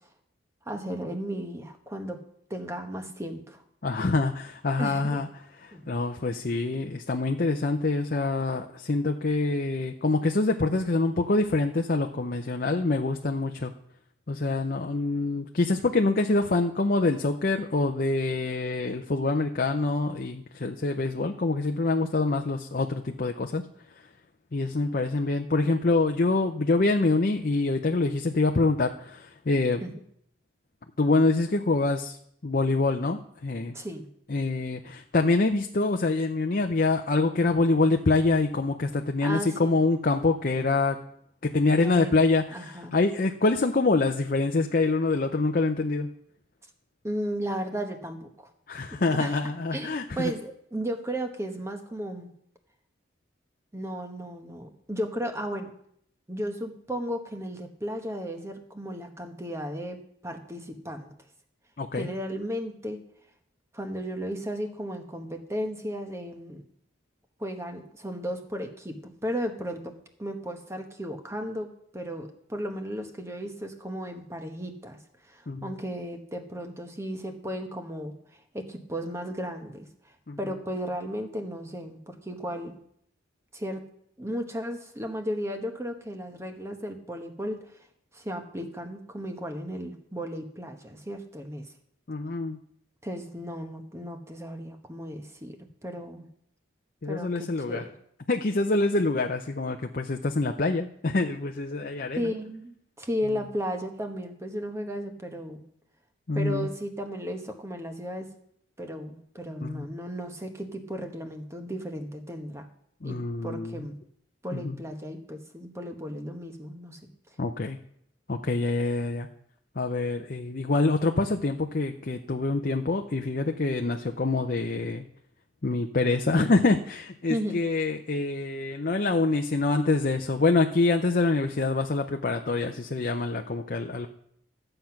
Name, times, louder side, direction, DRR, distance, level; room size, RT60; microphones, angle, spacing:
voice 1, 0.7-2.2 2.5-3.6 4.8-5.2 5.7-5.8 29.8-29.9 33.7-34.1 39.2-39.8 41.7-42.2 42.5-42.9 47.0-48.5 49.2-49.4 49.7-52.3 53.7-55.7 56.3-60.0 60.2-61.1 61.9-63.0 63.7-66.6 67.4-69.9 70.2-75.0 75.3-78.1 78.5-79.9 80.4-82.8 83.5-83.8 84.2-87.7 88.1-91.7 93.0-96.3 97.1-97.9 102.2-105.6 106.3-108.3 108.8-112.7 113.0-113.9 114.4-117.0 127.3-127.6, equal, 15° right, 5 dB, 1.1 m, -35 dB
voice 2, 3.8-5.3 5.6-13.7 14.3-23.6 24.5-29.8 31.0-32.2 32.4-33.7 34.3-41.0 41.4-46.1 48.7-50.3 61.8-62.1 75.5-75.7 80.3-80.4 92.1-92.6 97.0-97.8 98.3-102.3 106.3-106.7 109.6-109.9 113.0-113.9 114.5-114.8 117.4-117.8 118.3-119.3 119.8-125.0 125.6-134.1, left 3 dB, 45° left, 4 dB, 0.6 m, -25 dB
13.5 x 7.8 x 5.8 m, 0.70 s
head